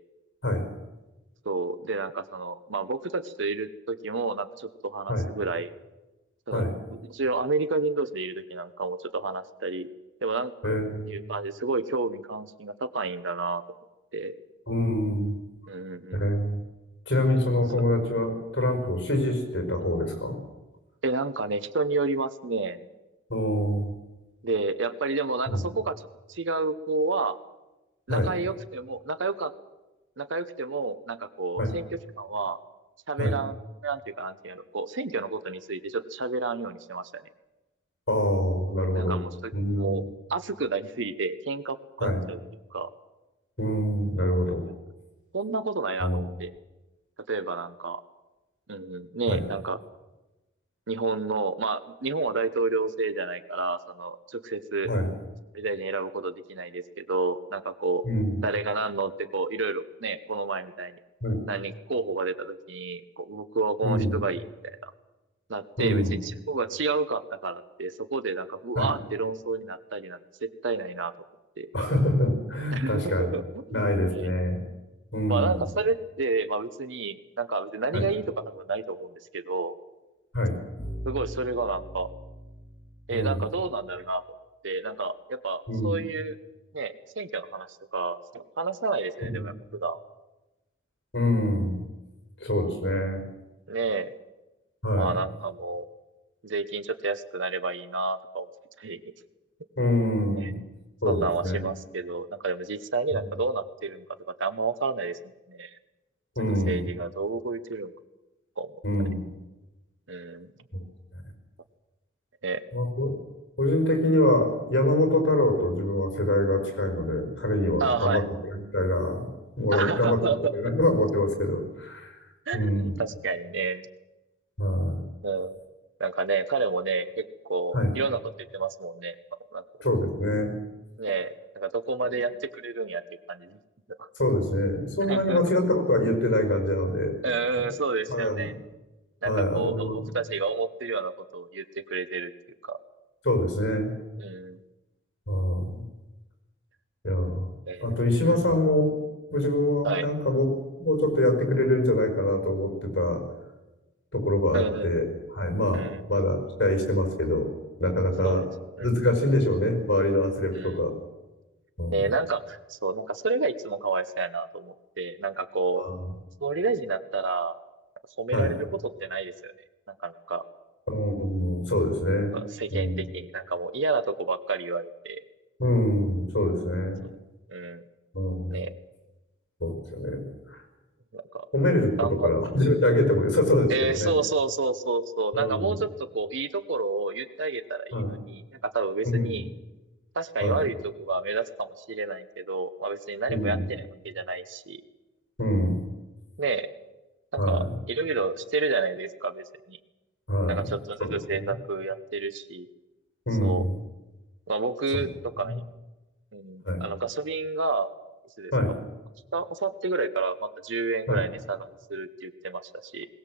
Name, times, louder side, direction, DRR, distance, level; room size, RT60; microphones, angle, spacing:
voice 1, 1.4-5.7 6.5-6.7 7.1-9.9 10.2-10.5 11.1-13.6 14.1-14.3 15.7-16.2 21.0-22.8 24.4-27.4 28.1-29.5 30.2-31.8 32.2-32.6 33.1-33.6 33.8-37.2 38.9-40.0 40.3-42.4 42.7-42.9 45.3-46.5 47.3-48.0 48.7-49.8 50.9-54.9 55.5-58.0 58.4-61.0 61.5-64.9 65.5-71.1 71.6-71.7 72.7-74.3 75.3-79.7 81.1-82.1 83.1-84.2 84.6-86.4 86.7-87.7 87.9-90.0 93.7-94.1 94.9-95.9 96.4-98.5 98.8-99.0 100.4-100.5 101.1-104.0 104.4-105.7 106.7-107.9 108.6-108.7 110.1-110.5 112.4-112.6 117.8-118.3 119.7-120.5 122.5-123.9 125.2-125.6 126.0-127.2 127.5-128.2 128.5-129.1 129.5-129.6 131.0-133.0 133.3-133.6 134.0-134.1 135.1-135.4 137.2-138.5 139.2-142.3 142.6-142.8 144.2-144.6 147.7-148.4 149.8-150.1 154.5-155.0 155.7-156.2 158.2-158.5 158.8-158.9 160.5-160.8 161.9-165.8 166.4-167.6 168.2-168.7 169.0-169.5 170.0-170.4 172.3-175.2 177.0-177.1 177.5-177.8 178.5-178.7 181.1-181.5 182.0-182.3 183.7-189.5 190.1-194.8 196.4-196.7 197.3-199.8 200.5-202.7 203.4-203.6 204.5-205.1 205.4-205.6 206.3-207.9 208.4-208.5 209.3-213.1, right 3 dB, 85° right, 13 dB, 1.0 m, -30 dB
voice 2, 10.6-11.1 14.7-15.4 16.1-16.6 17.1-20.4 23.3-23.9 25.5-25.6 28.1-28.3 31.6-31.7 33.2-33.3 38.1-39.2 39.5-40.0 42.0-42.2 43.6-44.6 46.0-46.2 49.3-49.4 54.9-55.1 58.0-58.4 61.2-61.4 63.8-64.2 65.8-66.1 68.8-68.9 71.7-73.3 73.7-74.6 75.1-75.6 77.9-78.0 80.3-80.6 83.1-83.4 85.7-86.0 89.2-89.4 91.1-91.9 92.4-93.2 94.8-95.1 99.8-100.6 101.0-101.7 106.4-106.9 108.8-109.3 110.7-110.8 112.7-113.1 113.6-119.3 119.6-120.2 120.5-122.1 122.5-122.9 124.6-125.0 127.7-127.9 129.8-130.5 132.1-132.2 134.2-137.2 137.6-137.7 138.1-138.5 139.2-140.0 143.2-143.9 145.3-145.8 147.0-147.5 147.8-149.0 149.3-150.5 150.8-153.2 154.1-155.0 155.3-157.5 157.8-158.4 158.8-161.0 161.8-162.0 165.8-166.0 168.3-168.5 170.9-172.4 172.7-173.0 175.6-177.0 178.1-178.6 179.6-180.2 180.5-180.6 181.5-184.1 185.3-185.7 187.9-188.1 189.0-189.4 190.4-190.6 193.3-193.7 195.4-195.8 197.4-197.8 200.3-200.7 201.0-201.4 203.3-203.8 205.4-205.5 206.7-206.8 208.5-208.7 211.1-211.2, left 1 dB, 70° left, 5 dB, 5.1 m, -25 dB
Bowed string instrument, 80.8-83.9, right 1 dB, 20° left, 2.0 m, -40 dB
20.5 x 18.0 x 7.7 m, 1.0 s
head